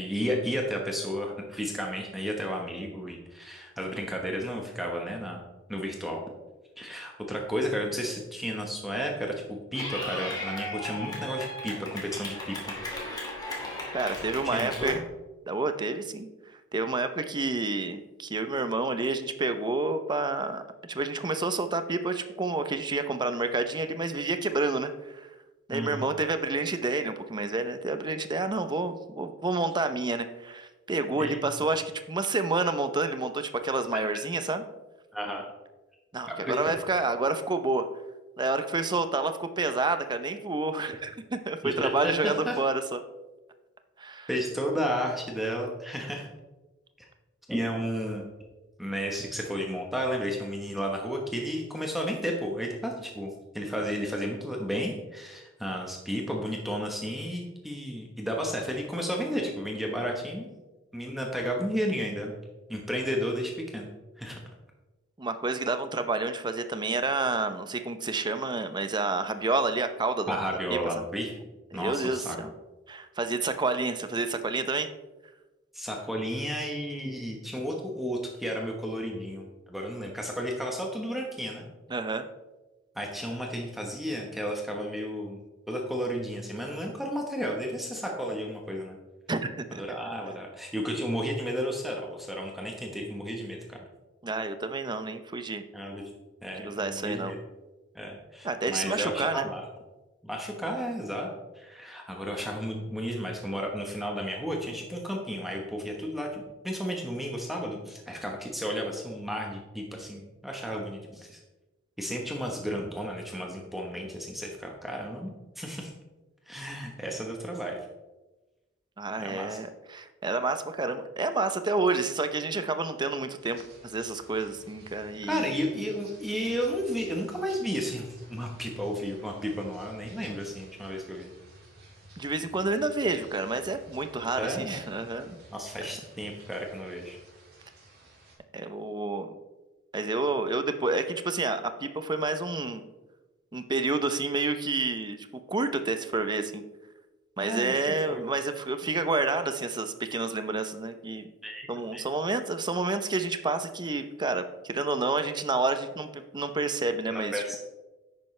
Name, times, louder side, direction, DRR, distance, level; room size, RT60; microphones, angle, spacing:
voice 1, 0.0-5.4 5.7-6.2 6.8-12.7 14.4-15.0 25.7-26.1 31.2-31.4 35.1-35.4 36.3-36.7 41.6-42.6 44.3-46.3 47.0-47.1 47.5-48.2 48.8-60.5 60.9-62.3 62.7-63.9 64.2-64.4 70.3-71.3 71.7-72.4 75.7-81.7 82.9-85.4 85.7-89.0 89.7-93.8 95.7-96.0 96.4-97.4 97.9-99.6 100.2-101.3 101.6-111.4 112.0-115.9 116.5-117.8 119.2-119.6 125.2-131.3 134.4-134.8 135.5-137.2 147.4-147.8 148.1-148.2 151.4-152.0 157.1-157.6, equal, ahead, 0 dB, 1.1 m, -33 dB
Clapping / Cheering, 9.7-14.9, left 1 dB, 20° left, 2.3 m, -36 dB
voice 2, 13.9-15.0 15.5-20.6 20.9-25.3 25.7-34.6 36.1-37.8 38.4-43.0 44.0-44.3 65.2-70.4 70.7-70.8 71.7-72.5 72.9-74.9 81.9-82.3 89.3-89.8 94.2-95.6 96.5-97.3 98.4-99.5 119.0-125.4 132.2-135.4 138.5-139.3 139.9-142.8 143.5-145.2 145.5-146.6 147.4-151.3 151.7-157.6, right 3 dB, 25° right, 10 dB, 0.6 m, -29 dB
sound 1, 123.4-138.4, right 2 dB, 55° right, 3.6 m, -54 dB
10.5 x 8.9 x 3.2 m, 1.1 s
head